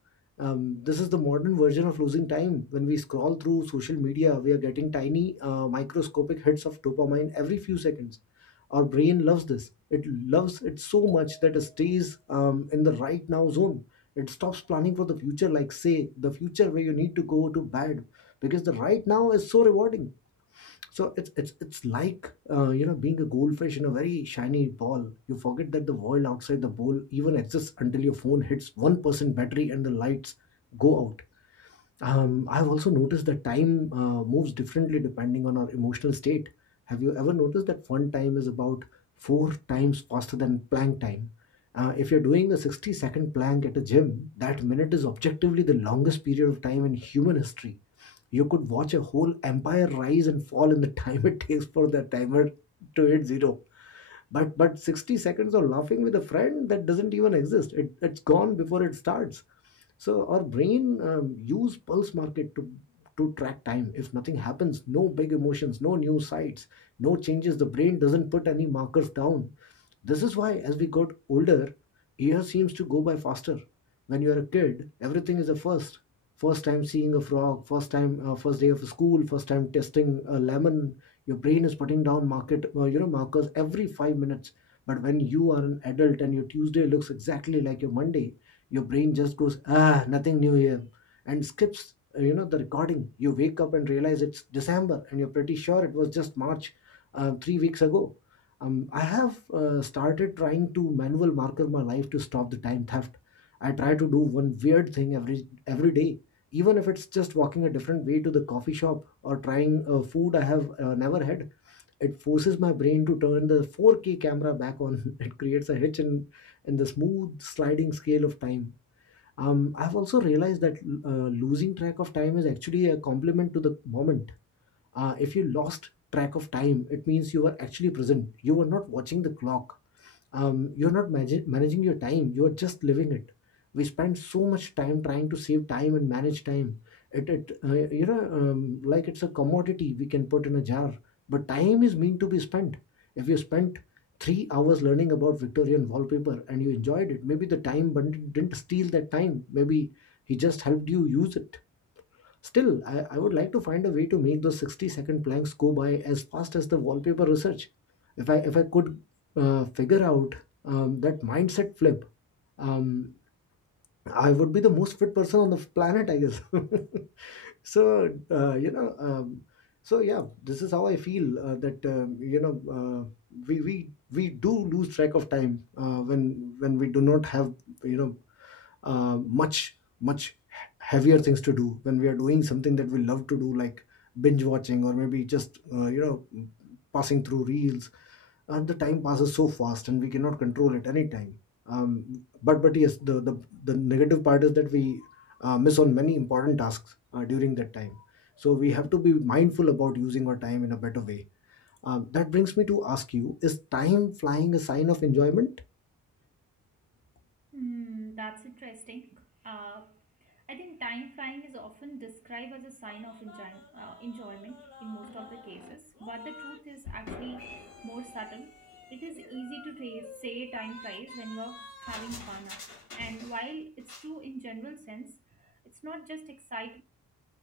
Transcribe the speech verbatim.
Um, this is the modern version of losing time. When we scroll through social media, we are getting tiny, uh, microscopic hits of dopamine every few seconds. Our brain loves this. It loves it so much that it stays um, in the right now zone. It stops planning for the future, like, say, the future where you need to go to bed, because the right now is so rewarding. So it's it's it's like, uh, you know being a goldfish in a very shiny ball. You forget that the world outside the bowl even exists until your phone hits one percent battery and the lights go out. um, I've also noticed that time uh, moves differently depending on our emotional state. Have you ever noticed that fun time is about four times faster than plank time? Uh, if you're doing a sixty second plank at a gym, that minute is objectively the longest period of time in human history. You could watch a whole empire rise and fall in the time it takes for the timer to hit zero. But but sixty seconds of laughing with a friend, that doesn't even exist. It, it's gone before it starts. So our brain um, use pulse market to to track time. If nothing happens, no big emotions, no new sights, no changes, the brain doesn't put any markers down. This is why, as we got older, year seems to go by faster. When you're a kid, everything is a first. First time seeing a frog, first time, uh, first day of school, first time testing a lemon. Your brain is putting down market, uh, you know, markers every five minutes. But when you are an adult and your Tuesday looks exactly like your Monday, your brain just goes, ah, nothing new here, and skips, uh, you know, the recording. You wake up and realize it's December, and you're pretty sure it was just March, uh, three weeks ago. Um, I have uh, started trying to manual marker my life to stop the time theft. I try to do one weird thing every every day, even if it's just walking a different way to the coffee shop or trying uh, food I have uh, never had. It forces my brain to turn the four K camera back on. It creates a hitch in in the smooth sliding scale of time. um, I've also realized that uh, losing track of time is actually a compliment to the moment. Uh, if you lost track of time, it means you were actually present. You were not watching the clock. Um, you're not manage- managing your time, you're just living it. We spend so much time trying to save time and manage time. It, it uh, you know um, like it's a commodity we can put in a jar. But time is meant to be spent. If you spent three hours learning about Victorian wallpaper and you enjoyed it, maybe the time but didn't steal that time. Maybe he just helped you use it. Still, I, I would like to find a way to make those sixty second planks go by as fast as the wallpaper research. If I if I could uh, figure out um, that mindset flip, um, I would be the most fit person on the planet, I guess. so uh, you know, um, so yeah, this is how I feel, uh, that um, you know uh, we we we do lose track of time uh, when when we do not have, you know uh, much much heavier things to do, when we are doing something that we love to do, like binge watching, or maybe just uh, you know passing through reels. And the time passes so fast and we cannot control it anytime. Um, but but yes, the, the the negative part is that we uh, miss on many important tasks uh, during that time. So we have to be mindful about using our time in a better way. Um, that brings me to ask you, is time flying a sign of enjoyment? Hmm, that's interesting. Uh, I think time flying is often described as a sign of enjoy- uh, enjoyment in most of the cases, but the truth is actually more subtle. It is easy to tra- say time flies when you're having fun, and while it's true in general sense, it's not just excitement.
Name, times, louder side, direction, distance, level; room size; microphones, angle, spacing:
voice 1, 0.4-8.1 8.7-13.8 14.2-18.0 18.4-20.1 20.6-21.1 21.8-22.2 22.5-30.3 30.7-31.1 32.0-36.4 36.9-38.8 39.2-41.3 41.7-47.7 48.0-52.5 53.0-53.5 53.8-59.4 60.0-62.8 63.2-66.6 67.0-69.5 70.0-71.7 72.2-73.6 74.1-76.0 76.4-80.9 81.3-84.4 84.9-88.3 88.7-90.9 91.3-91.9 92.1-96.7 97.1-98.1 98.6-103.1 103.6-106.2 106.5-109.0 109.2-111.4 112.0-118.7 119.4-124.2 124.9-125.8 126.1-129.6 130.3-133.2 133.7-136.7 137.1-140.9 141.3-142.7 143.2-143.7 144.2-149.9 150.3-151.4 152.5-157.6 158.2-159.0 159.4-162.0 162.6-163.1 164.1-169.4 169.9-177.5 177.8-178.1 178.4-179.7 180.0-183.7 184.2-187.9 188.5-191.3 191.7-195.0 195.4-196.8 197.1-198.0 198.4-201.2 201.8-205.5, left 6 dB, 40° left, 0.4 m, -25 dB
sound 1, 11.1-12.3, right 4 dB, 85° right, 0.5 m, -51 dB
voice 2, 207.5-218.5 218.9-222.6 222.9-225.5 225.8-226.8, right 2 dB, 25° right, 0.3 m, -42 dB
sound 2, 212.9-216.6 216.8-223.5 223.8-224.1, left 3 dB, 90° left, 0.7 m, -47 dB
2.1 x 2.0 x 2.9 m
hypercardioid pair, 40°, 38 cm